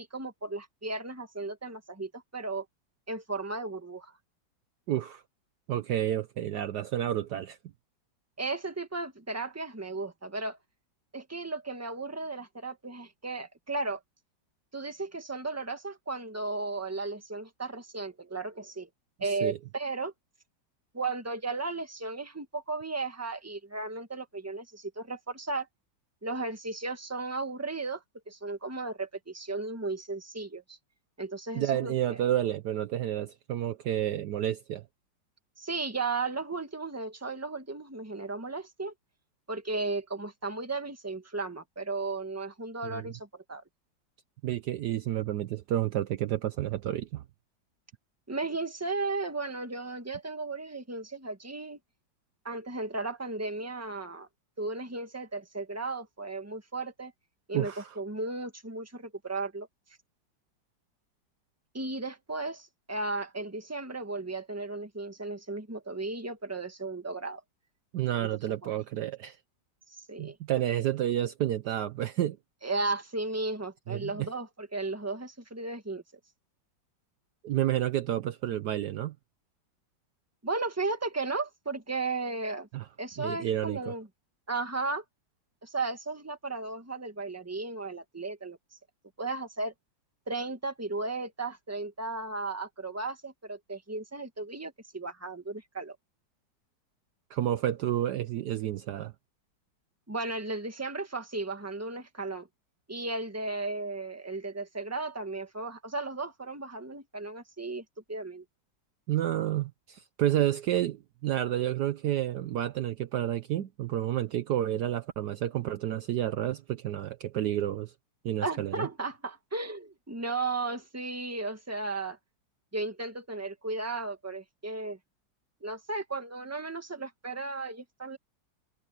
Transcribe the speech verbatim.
como por las piernas haciéndote masajitos, pero en forma de burbuja. Uf, ok, ok, la verdad suena brutal. Ese tipo de terapias me gusta, pero es que lo que me aburre de las terapias es que, claro, tú dices que son dolorosas cuando la lesión está reciente, claro que sí, eh, Sí, pero cuando ya la lesión es un poco vieja y realmente lo que yo necesito es reforzar, los ejercicios son aburridos porque son como de repetición y muy sencillos. Entonces eso ya es lo y no te que... duele, pero no te genera así como que molestia. Sí, ya los últimos, de hecho hoy los últimos me generó molestia porque como está muy débil se inflama, pero no es un dolor Mm. insoportable. Vicky, y si me permites preguntarte qué te pasa en ese tobillo. Me esguincé, bueno, yo ya tengo varios esguinces allí. Antes de entrar a pandemia tuve un esguince de tercer grado, fue muy fuerte y me Uf, costó mucho, mucho recuperarlo. Y después, ah, en diciembre, volví a tener un esguince en ese mismo tobillo, pero de segundo grado. no, no te Entonces, lo bueno, puedo creer. sí. Tenés ese tobillo espuñetado, pues. Eh, Así mismo, en los dos, porque en los dos he sufrido esguinces. Me imagino que todo pues por el baile, ¿no? Bueno, fíjate que no, porque Ah, eso i- es irónico. como, ajá, o sea, eso es la paradoja del bailarín o del atleta, lo que sea. Tú puedes hacer treinta piruetas, treinta acrobacias, pero te esguinces el tobillo que si bajando un escalón. ¿Cómo fue tu es- esguinzada? Bueno, el de diciembre fue así, bajando un escalón. Y el de, el de tercer grado también fue, baja- o sea, los dos fueron bajando un escalón así estúpidamente. No, pues sabes que la verdad yo creo que voy a tener que parar aquí por un momentico, voy a ir a la farmacia a comprarte una silla de ruedas porque no, qué peligros y una escalera. No, sí, o sea, yo intento tener cuidado, pero es que, no sé, cuando uno menos se lo espera, ahí están.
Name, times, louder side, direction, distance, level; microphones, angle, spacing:
voice 1, 0.0-2.6 3.1-4.1 8.4-10.6 11.1-14.0 14.7-18.9 19.2-20.1 20.9-25.7 26.2-30.8 31.2-32.2 35.6-38.9 39.5-43.6 48.3-51.8 52.4-54.3 54.6-57.1 57.5-59.7 61.7-67.4 68.2-68.3 69.9-70.4 72.6-76.0 80.4-82.7 83.0-84.1 84.5-85.0 85.6-88.6 89.2-89.7 90.3-95.9 100.1-102.5 102.9-107.8 108.1-108.4 118.4-122.2 122.7-125.0 125.6-128.2, right 3 dB, 10° right, 1.6 m, -35 dB
voice 2, 4.9-5.2 5.7-7.6 19.4-19.6 31.5-34.8 42.8-43.1 44.4-47.2 57.5-58.0 67.9-69.4 70.2-72.4 73.9-74.3 77.4-79.1 82.7-82.8 83.2-83.8 97.3-99.1 109.1-117.9 118.2-118.9, right 12 dB, 70° right, 1.2 m, -30 dB
omnidirectional pair, 2.0 m